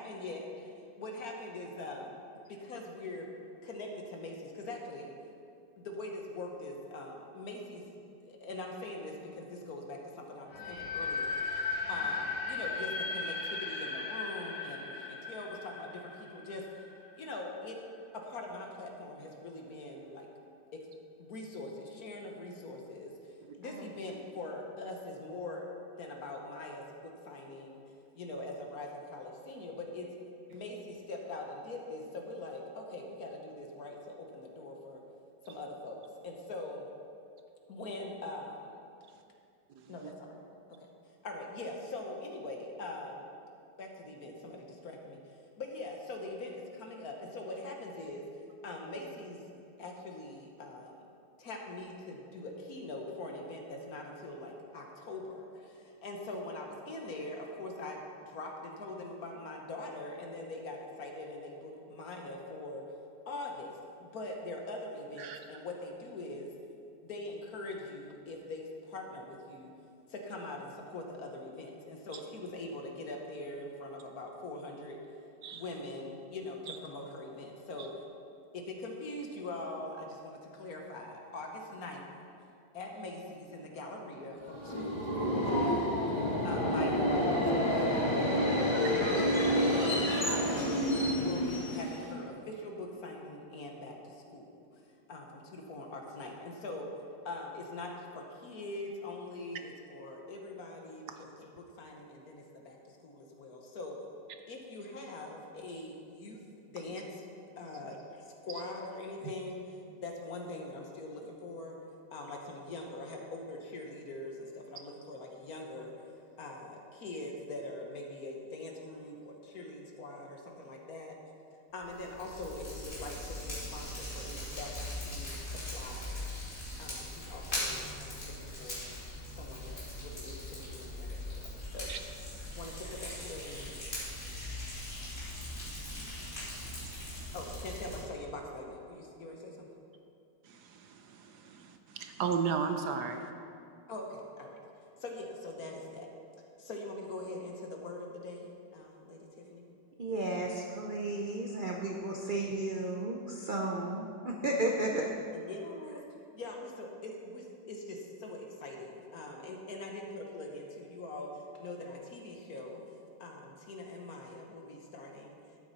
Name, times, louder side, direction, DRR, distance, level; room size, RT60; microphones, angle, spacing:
voice 1, 0.0-2.1 2.5-3.3 3.6-5.1 5.7-7.8 8.2-11.5 11.9-16.7 17.2-17.8 18.1-20.3 20.7-20.8 21.2-25.6 26.0-27.8 28.1-30.1 30.5-35.0 35.4-36.9 37.7-38.7 39.9-40.4 41.2-43.2 43.8-45.2 45.6-48.2 48.6-49.4 49.8-50.9 51.4-62.8 63.3-66.5 67.0-69.7 70.1-75.0 75.5-77.9 78.5-82.1 82.7-86.0 86.4-89.5 90.2-90.8 91.1-94.8 95.1-96.9 97.2-104.0 104.5-106.4 106.7-107.2 107.6-111.7 112.1-115.9 116.4-121.1 121.7-126.2 126.8-128.8 129.3-131.9 132.5-133.8 137.3-139.7 143.9-144.6 145.0-146.1 146.6-149.2 149.5-149.7 155.3-156.0 156.3-161.3 161.6-162.8 163.2-165.4, left 2 dB, 55° left, 1 dB, 1.5 m, -43 dB
sound 1, 10.5-17.4, left 4 dB, 85° left, 2.1 m, -36 dB
voice 2, 39.8-40.1 65.2-65.4 75.4-75.6 131.9-132.0 135.4-135.5 141.1-141.7 141.9-143.2, right 6 dB, 70° right, 6 dB, 1.2 m, -34 dB
Subway metro underground, 84.4-92.2, equal, 15° left, 1.4 m, -29 dB
Fire, 121.8-138.0, left 1 dB, 35° left, 3.4 m, -40 dB
voice 3, 150.0-155.1, right 2 dB, 55° right, -1 dB, 0.5 m, -33 dB
12.5 x 9.0 x 4.1 m, 2.5 s
omnidirectional pair, 1.9 m